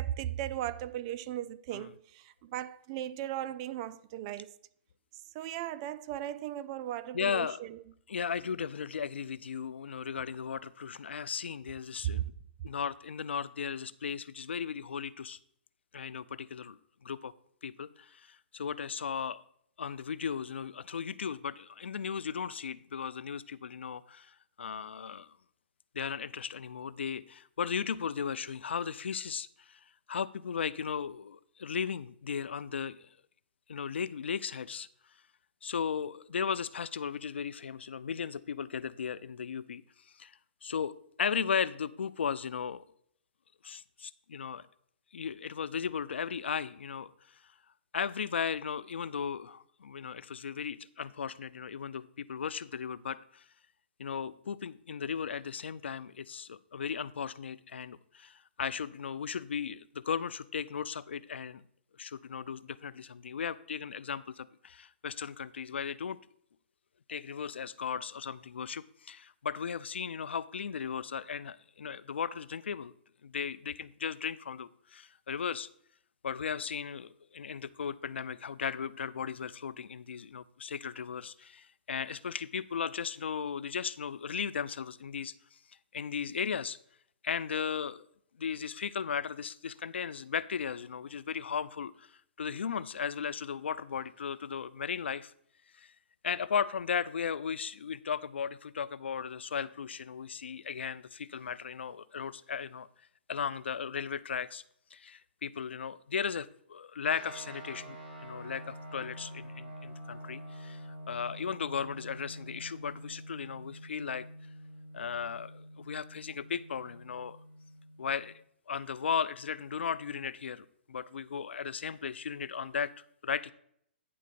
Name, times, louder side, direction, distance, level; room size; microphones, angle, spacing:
voice 1, 0.0-4.5 5.3-7.8 12.0-12.2, right 12 dB, 30° right, 0.4 m, -37 dB
voice 2, 7.1-7.6 8.1-12.2 12.6-15.4 15.9-17.3 17.6-19.4 19.8-25.3 25.9-29.8 30.1-33.1 33.7-34.9 35.6-39.8 40.2-42.8 43.6-44.7 45.1-47.1 47.9-53.4 54.0-61.6 62.0-66.2 67.1-72.9 73.2-75.7 76.2-85.3 85.9-86.8 87.2-88.0 88.4-92.1 92.4-95.3 95.7-95.9 96.2-102.9 103.3-104.6 104.9-110.8 111.1-114.3 114.9-117.4 118.0-122.9 123.2-123.5, left 7 dB, 90° left, 0.4 m, -36 dB
sound 1, 107.1-118.3, equal, 45° right, 3.0 m, -47 dB
9.5 x 3.7 x 6.8 m
hypercardioid pair, 155°, 6 cm